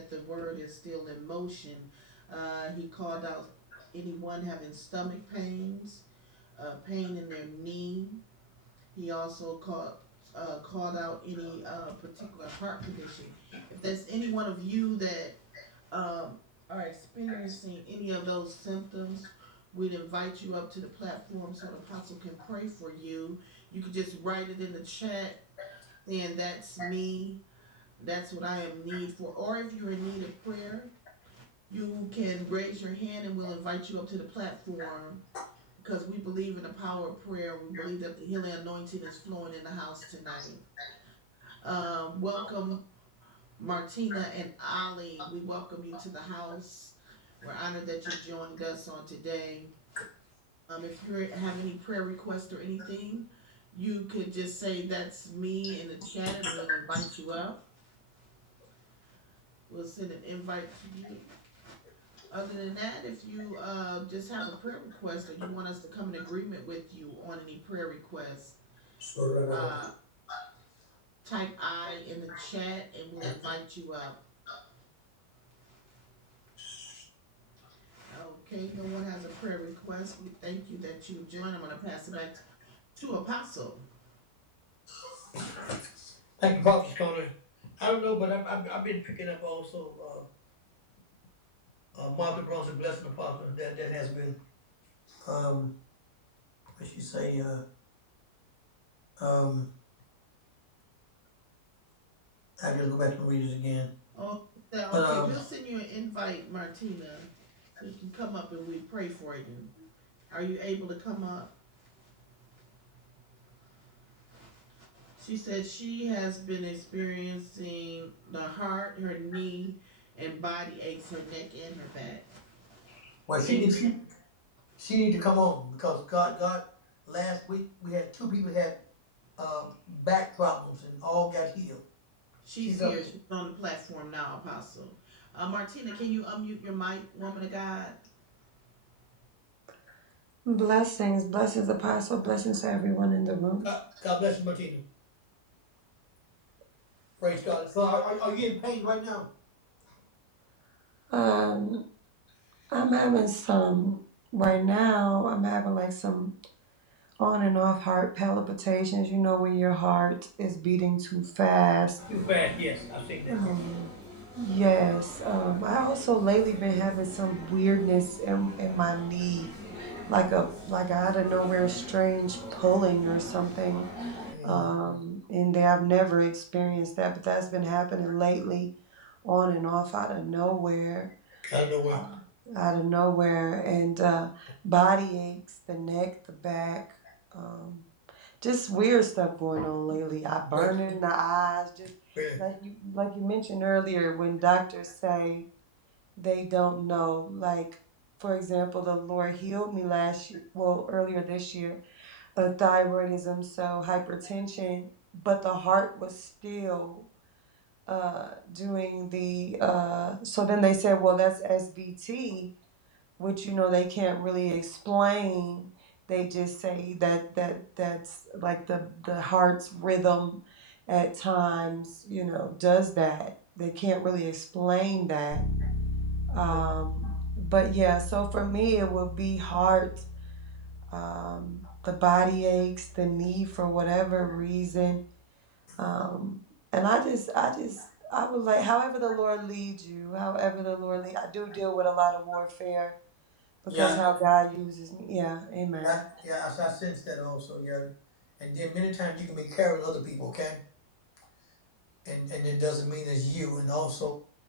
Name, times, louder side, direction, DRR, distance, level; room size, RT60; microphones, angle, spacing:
voice 1, 0.0-3.5 3.9-8.2 8.9-9.9 10.2-16.4 16.7-25.3 25.6-30.9 31.2-31.4 31.7-35.2 35.8-40.6 41.0-41.1 41.4-42.8 43.2-50.0 50.7-57.6 58.2-58.3 59.0-59.2 59.7-61.7 62.0-68.5 68.8-69.1 69.5-69.9 71.2-74.2 75.6-76.0 77.8-83.9 104.1-104.4 104.7-109.7 110.3-111.5 112.0-112.1 113.6-114.0 114.3-123.2 123.4-123.7 124.7-124.9 132.4-138.0, right 3 dB, 40° right, -3 dB, 1.1 m, -38 dB
voice 2, 56.4-57.0 64.4-64.5 69.0-69.9 70.3-70.5 71.9-72.0 72.3-72.5 73.2-73.5 74.5-74.6 76.6-77.0 81.3-81.4 84.9-87.3 87.8-90.3 91.9-94.3 95.1-95.7 96.8-97.6 99.2-99.7 102.6-103.9 104.9-105.4 123.3-123.9 124.8-126.7 127.1-128.7 129.4-131.8 132.6-133.1 143.6-144.8 147.2-149.3 162.1-163.5 174.3-174.7 181.4-182.1 189.6-189.7 190.5-190.7 192.2-192.4 226.5-226.6 227.0-227.1 235.7-235.8 243.7-244.0 245.8-247.9 248.4-250.6 252.0-254.1, left 2 dB, 80° left, -1 dB, 1.6 m, -30 dB
voice 3, 140.5-143.7 151.1-151.8 152.7-154.0 154.3-156.3 157.2-162.0 163.3-163.9 164.4-169.5 169.8-178.7 179.0-181.1 181.9-182.1 182.5-185.4 185.7-186.8 187.3-187.8 188.2-191.9 192.4-195.4 196.2-197.7 198.2-207.0 207.9-212.5 213.2-215.7 216.1-225.4 226.3-229.9 230.9-235.0 235.8-236.4 236.7-237.7 238.0-242.9 243.8-246.0, right 6 dB, 75° right, 5 dB, 1.1 m, -27 dB
sound 1, 162.0-174.3, equal, 20° right, 1.4 m, -42 dB
Bass guitar, 225.3-235.0, left 2 dB, 40° left, 1.3 m, -35 dB
3.3 x 2.7 x 2.9 m, 0.42 s
omnidirectional pair, 1.9 m